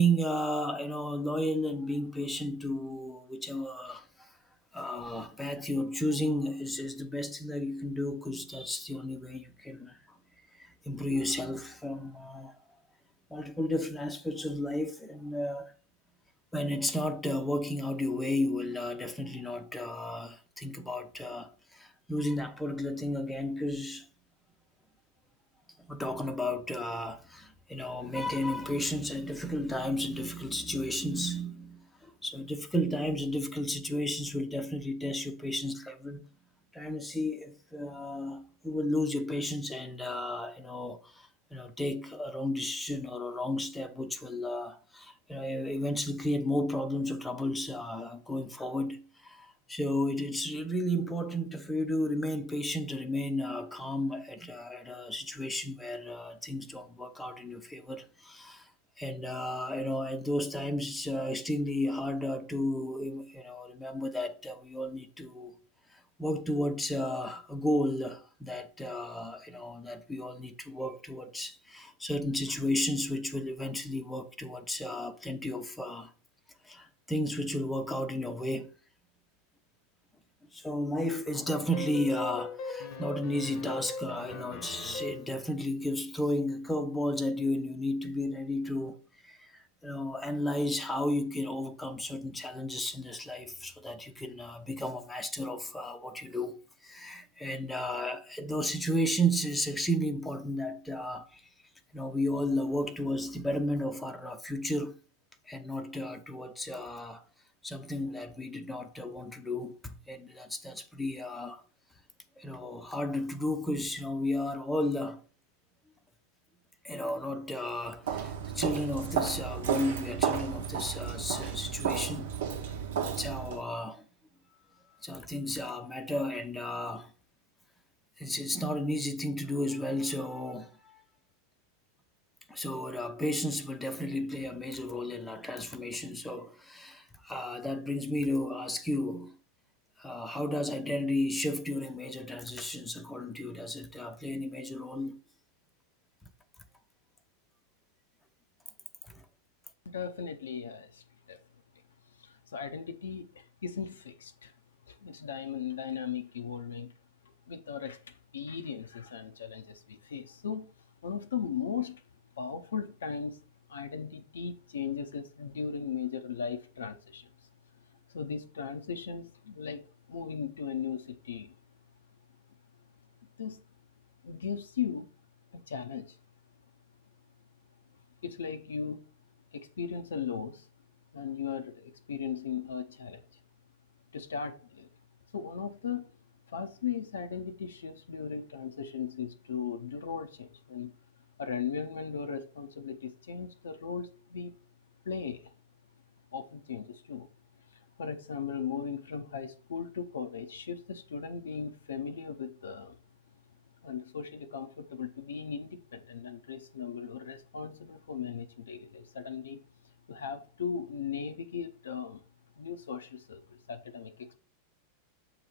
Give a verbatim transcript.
being uh, you know loyal and being patient to whichever uh, path you're choosing is, is the best thing that you can do, because that's the only way you can improve yourself from uh, multiple different aspects of life. And uh, when it's not uh, working out your way, you will uh, definitely not uh, think about uh, losing that particular thing again, because we're talking about uh, you know maintaining patience at difficult times and difficult situations. So difficult times and difficult situations will definitely test your patience level, trying to see if uh, you will lose your patience and uh, you know you know take a wrong decision or a wrong step, which will uh, you know e- eventually create more problems or troubles uh, going forward. So it, it's really important for you to remain patient, to remain uh, calm at, uh, at a situation where uh, things don't work out in your favor. And uh, you know, at those times, it's uh, extremely hard uh, to you know remember that uh, we all need to work towards uh, a goal that uh, you know that we all need to work towards certain situations, which will eventually work towards uh, plenty of uh, things which will work out in your way. So life is definitely uh, not an easy task. Uh, you know, it's, it definitely gives throwing curveballs at you, and you need to be ready to you know analyze how you can overcome certain challenges in this life, so that you can uh, become a master of uh, what you do. And uh, in those situations, it's extremely important that uh, you know we all uh, work towards the betterment of our uh, future, and not uh, towards uh, something that we did not uh, want to do. And that's that's pretty uh, you know hard to do, because you know we are all uh, you know not uh, children of this uh, world. We are children of this uh, s- situation. That's how uh, that's how things uh, matter. And uh, it's, it's not an easy thing to do as well. So so uh, patience will definitely play a major role in our transformation. So uh, that brings me to ask you, uh, how does identity shift during major transitions according to you? Does it uh, play any major role? Definitely, yes, definitely. So identity isn't fixed. It's dynamic, dynamic, evolving with our experiences and challenges we face. So one of the most powerful times identity changes is during major life transitions. So these transitions, like moving to a new city, this gives you a challenge. It's like you experience a loss and you are experiencing a challenge to start new. So one of the first ways identity shifts during transitions is to the role change. When our environment or responsibilities change, the roles we play often changes too. For example, moving from high school to college shifts the student being familiar with the and socially comfortable to being independent and reasonable or responsible for managing daily life. Suddenly, you have to navigate um, new social circles, academic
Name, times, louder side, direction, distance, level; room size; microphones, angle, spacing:
voice 1, 0.0-4.3 4.7-10.0 10.6-12.6 13.3-15.7 16.5-24.1 25.9-36.2 36.7-58.7 59.0-65.6 65.9-76.1 76.6-78.7 80.5-101.5 101.9-105.0 105.5-107.2 107.6-111.6 112.4-115.2 116.8-122.3 123.0-124.1 125.0-127.1 128.2-131.0 132.5-139.3 140.0-145.2 149.0-149.2, left 1 dB, 5° left, 0.7 m, -33 dB
sound 1, 81.7-85.4, left 4 dB, 40° left, 0.8 m, -39 dB
Walk footsteps, 118.0-123.6, right 7 dB, 60° right, 0.9 m, -33 dB
voice 2, 149.9-151.4 152.2-154.5 154.9-156.9 157.2-160.7 161.0-162.0 162.4-163.4 163.7-167.3 168.1-169.8 170.1-171.6 173.4-173.6 174.2-175.1 175.5-176.2 178.2-179.0 179.5-180.7 181.1-183.2 184.1-184.9 185.3-186.1 186.5-190.9 191.4-194.5 195.1-195.5 196.3-197.3 197.7-203.0 203.8-209.6 210.1-212.2 212.6-214.4, left 7 dB, 65° left, 0.6 m, -37 dB
7.6 x 2.9 x 5.2 m
figure-of-eight pair, 90°, 0 cm